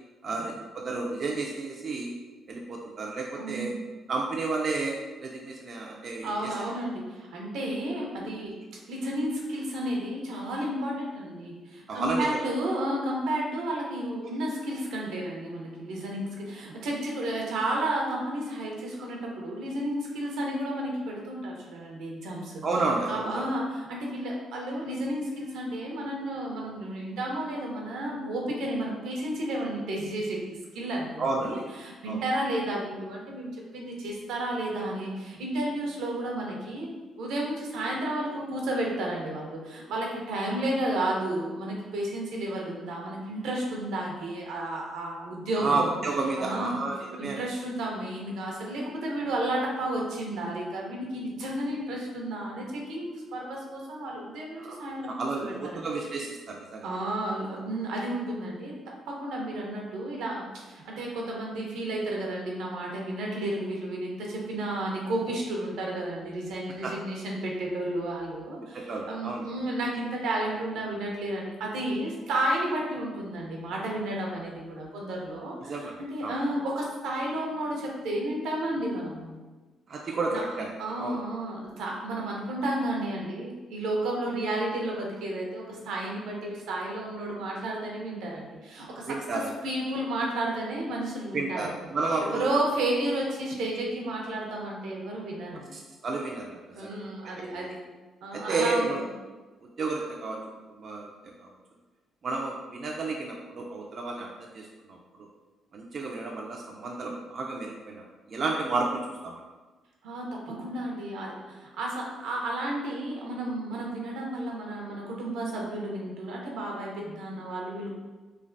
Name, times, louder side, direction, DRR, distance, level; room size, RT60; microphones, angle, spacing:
voice 1, 0.2-2.1 2.5-3.7 4.1-6.3 11.9-12.4 22.6-23.3 31.2-31.6 32.1-32.2 45.5-47.4 54.6-54.8 55.1-56.9 66.8-66.9 68.7-69.5 75.6-76.3 79.9-80.7 81.0-81.2 89.0-89.5 91.3-92.5 95.7-96.6 96.8-96.9 97.4-97.7 98.3-99.0 99.8-100.4 100.8-101.1 101.4-101.5 102.2-104.3 104.5-105.3 105.7-108.0 108.3-109.4, right 3 dB, 50° right, -1 dB, 0.3 m, -31 dB
voice 2, 3.4-3.8 6.2-22.7 23.1-36.9 37.2-46.0 46.4-46.8 47.2-55.9 56.8-58.7 59.1-79.4 80.3-80.4 80.8-91.7 92.3-95.7 96.7-97.8 98.2-98.9 110.0-117.9, right 1 dB, 85° right, -2 dB, 0.6 m, -32 dB
3.2 x 2.3 x 2.5 m, 1.3 s
cardioid pair, 90°, 0 cm